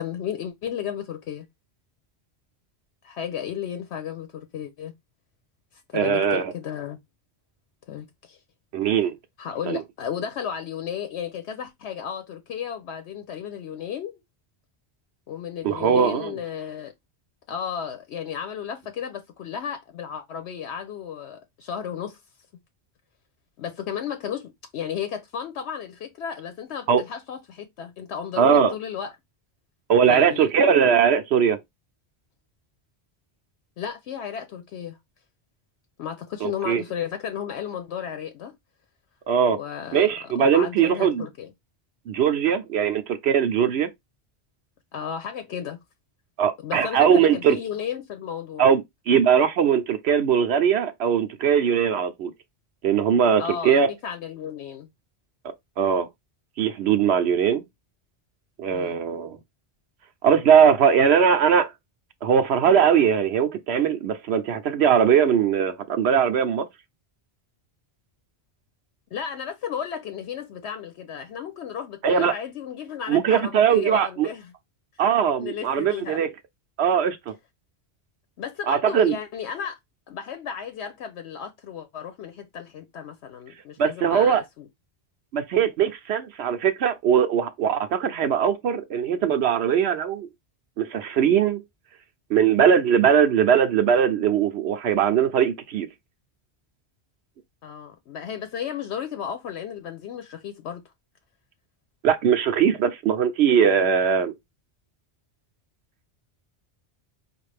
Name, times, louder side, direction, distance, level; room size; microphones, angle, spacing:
voice 1, 0.0-1.5 3.0-4.9 5.7-7.0 7.9-8.4 9.4-14.2 15.3-16.9 17.5-22.2 23.6-29.1 30.1-30.5 33.8-35.0 36.0-38.5 39.5-41.5 44.9-45.8 46.6-48.7 53.4-54.9 58.7-59.0 69.1-74.5 75.4-76.2 78.4-79.8 80.1-84.7 97.6-100.9, left 8 dB, 80° left, 0.9 m, -34 dB
voice 2, 5.9-6.5 8.7-9.1 9.7-9.8 15.6-16.3 26.9-27.0 28.4-28.7 29.9-31.6 36.4-36.8 39.3-39.6 39.9-41.3 42.1-43.9 46.4-47.6 48.6-48.8 49.1-52.3 52.8-53.9 55.8-56.1 56.6-57.6 58.6-59.4 60.2-61.7 62.2-66.7 72.0-72.3 73.1-74.3 75.0-76.3 76.8-77.3 78.7-79.2 83.8-84.4 85.3-90.3 90.8-91.6 92.3-95.9 102.0-104.3, right 7 dB, 75° right, 0.9 m, -20 dB
5.0 x 2.5 x 3.2 m
omnidirectional pair, 1.1 m